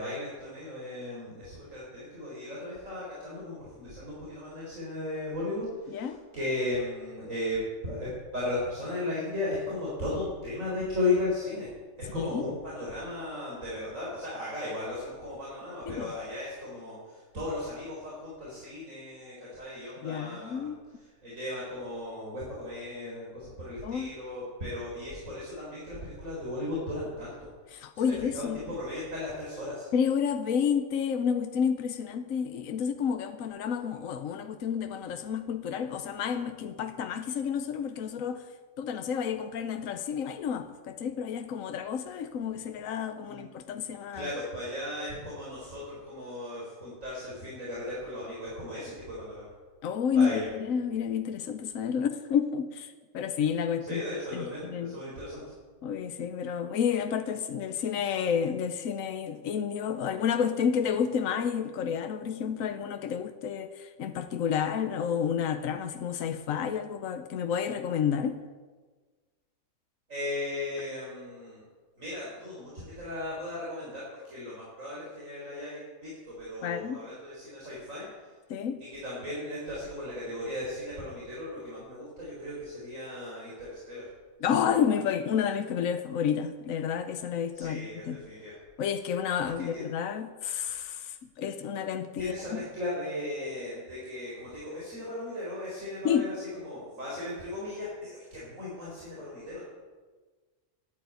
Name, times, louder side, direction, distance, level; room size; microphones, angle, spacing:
voice 1, 0.0-11.7 12.0-20.7 21.2-27.5 27.9-29.9 43.2-43.5 44.1-49.5 50.1-50.5 53.8-55.4 70.1-71.6 72.0-78.3 78.8-84.1 87.5-88.6 89.7-89.8 92.2-96.3 96.6-99.6, left 2 dB, 70° right, 4.6 m, -36 dB
voice 2, 5.9-6.2 12.1-12.5 15.9-16.1 20.0-20.8 23.8-24.1 27.7-28.6 29.9-38.4 38.8-44.3 49.8-54.0 54.3-55.0 55.8-68.4 76.6-77.0 78.5-78.8 84.4-88.2 88.8-92.7 96.0-96.3, left 7 dB, 80° left, 1.2 m, -30 dB
13.0 x 9.5 x 9.1 m
omnidirectional pair, 1.4 m